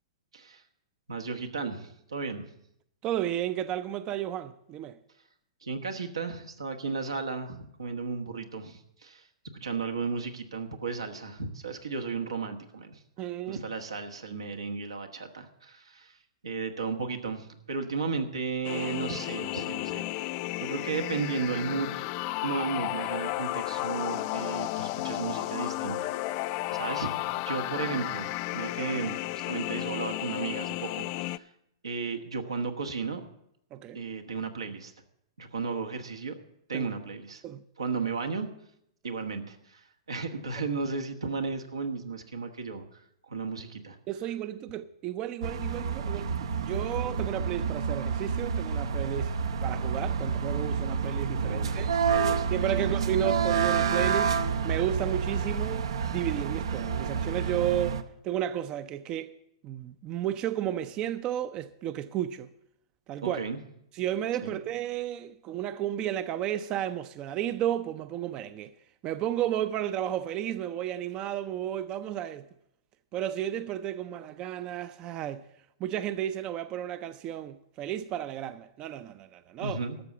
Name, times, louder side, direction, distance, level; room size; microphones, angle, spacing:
voice 1, 1.1-2.5 5.6-9.2 9.5-13.0 13.5-16.2 16.4-20.3 20.6-21.9 22.4-26.1 26.7-31.5 31.8-33.2 33.9-34.9 35.4-36.3 36.7-37.4 37.8-38.5 39.0-42.8 43.3-44.0 46.2-46.3 51.4-51.8 52.1-52.5 52.7-53.0 63.2-63.6 64.4-64.5 79.6-80.0, right 4 dB, 90° right, 1.4 m, -34 dB
voice 2, 3.0-5.0 13.2-13.6 33.7-34.0 36.7-36.9 37.4-37.6 44.1-49.4 49.6-51.9 52.5-59.3 59.6-62.5 63.1-63.4 63.9-68.7 69.0-72.5 73.1-75.4 75.8-79.8, right 11 dB, 35° right, 0.5 m, -33 dB
sound 1, 18.6-31.4, left 17 dB, 40° left, 0.4 m, -33 dB
sound 2, 45.4-58.0, right 6 dB, 70° right, 0.7 m, -29 dB
13.0 x 6.7 x 7.1 m
hypercardioid pair, 115°, 3 cm